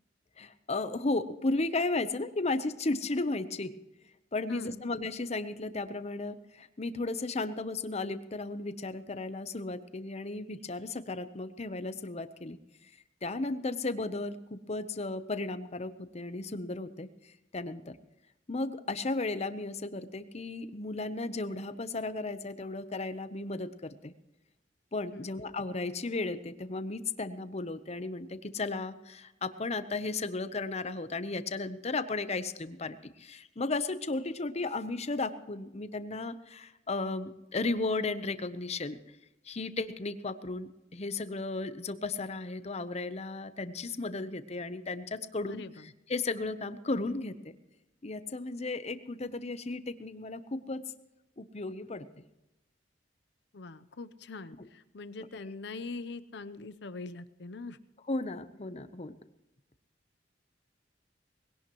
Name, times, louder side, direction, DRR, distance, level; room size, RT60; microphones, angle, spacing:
voice 1, 0.4-3.7 4.3-12.6 12.8-12.9 13.2-18.0 18.5-24.1 24.9-39.0 39.4-47.6 48.0-50.8 51.4-52.1 58.1-59.1, left 3 dB, 35° left, 12 dB, 0.8 m, -35 dB
voice 2, 4.5-4.8 25.1-25.3 45.5-45.9 53.5-57.8, left 3 dB, 65° left, 13 dB, 0.8 m, -42 dB
21.0 x 17.0 x 3.1 m, 0.97 s
head